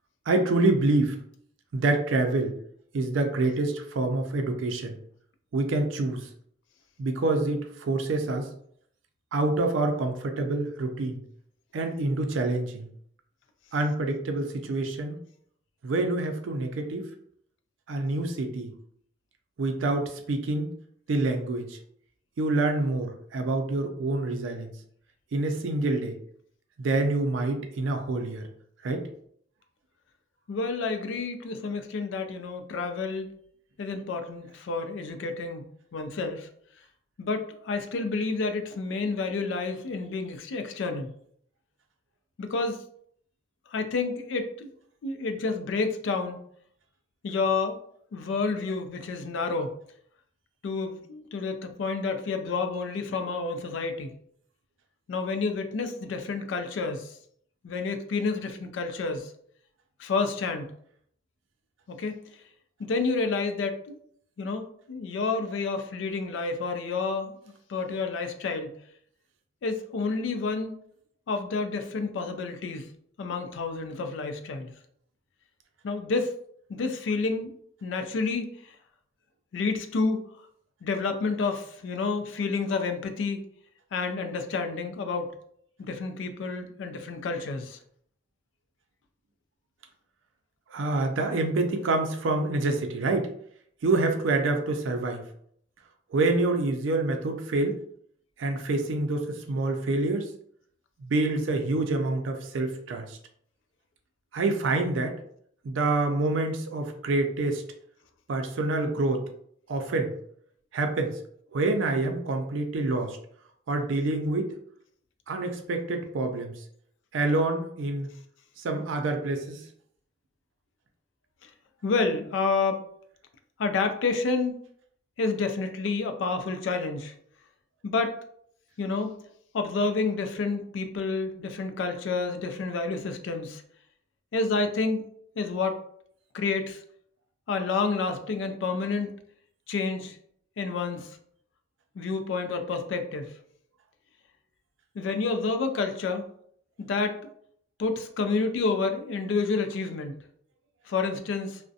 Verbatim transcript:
I truly believe that travel is the greatest form of education we can choose because it forces us out of our comfortable routine and into challenging, unpredictable situation when we have to negative a new city without speaking the language. You learn more about your own resilience in a single day than you might in a whole year, right? Well, I agree to some extent that you know travel is important for educating oneself, but I still believe that its main value lies in being ex- external because I think it it just breaks down your worldview, which is narrow, to to the, the point that we absorb only from our own society. Now, when you witness different cultures, when you experience different cultures firsthand, okay, then you realize that you know your way of leading life or your particular lifestyle is only one of the different possibilities among thousands of lifestyles. Now, this this feeling naturally leads to development of you know feelings of empathy and understanding about different people and different cultures. Uh, the empathy comes from necessity, right? You have to adapt to survive. When your usual method fail and facing those small failures builds a huge amount of self-trust. I find that the moments of greatest personal growth often happens when I am completely lost or dealing with unexpected problems alone in some other places. Well, uh, adaptation is definitely a powerful challenge, but you know observing different people, different cultures, different value systems is, I think, is what creates a long lasting and permanent change in one's viewpoint or perspective. When you observe a culture that puts community over individual achievement, for instance,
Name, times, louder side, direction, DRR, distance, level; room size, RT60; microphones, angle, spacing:
voice 1, 0.3-1.2 1.7-2.5 2.9-5.0 5.5-6.3 7.0-8.5 9.3-11.2 11.7-12.9 13.7-15.2 15.8-17.1 17.9-18.7 19.6-20.7 21.1-21.8 22.4-24.7 25.3-26.2 26.8-28.5 28.8-29.1 90.7-93.3 93.8-95.2 96.1-97.8 98.4-100.3 101.0-103.2 104.3-105.2 105.6-107.6 108.3-109.2 109.7-110.1 110.7-111.2 111.5-113.2 113.7-114.5 115.3-116.5 117.1-118.1 118.6-119.6, right 2 dB, 80° right, 5 dB, 0.4 m, -27 dB
voice 2, 30.5-33.3 33.8-36.5 37.2-41.1 42.4-42.8 43.7-44.7 45.0-46.4 47.2-47.8 48.1-49.7 50.6-54.1 55.1-57.1 57.6-59.3 60.0-60.7 61.9-62.2 62.8-64.0 64.4-67.4 67.7-68.8 69.6-70.7 71.3-72.9 73.2-74.7 75.8-76.3 76.7-77.5 77.8-78.5 79.5-80.2 80.8-83.4 83.9-85.3 85.8-87.8 121.8-122.8 123.6-124.6 125.2-127.1 127.8-128.1 128.8-129.1 129.5-133.6 134.3-135.0 135.4-135.8 136.3-136.8 137.5-139.1 139.7-140.2 140.6-141.2 142.0-143.3 145.0-146.3 146.8-147.2 147.8-150.2 150.9-151.6, left 4 dB, 70° left, 7 dB, 0.4 m, -29 dB
2.6 x 2.1 x 2.4 m, 0.66 s
head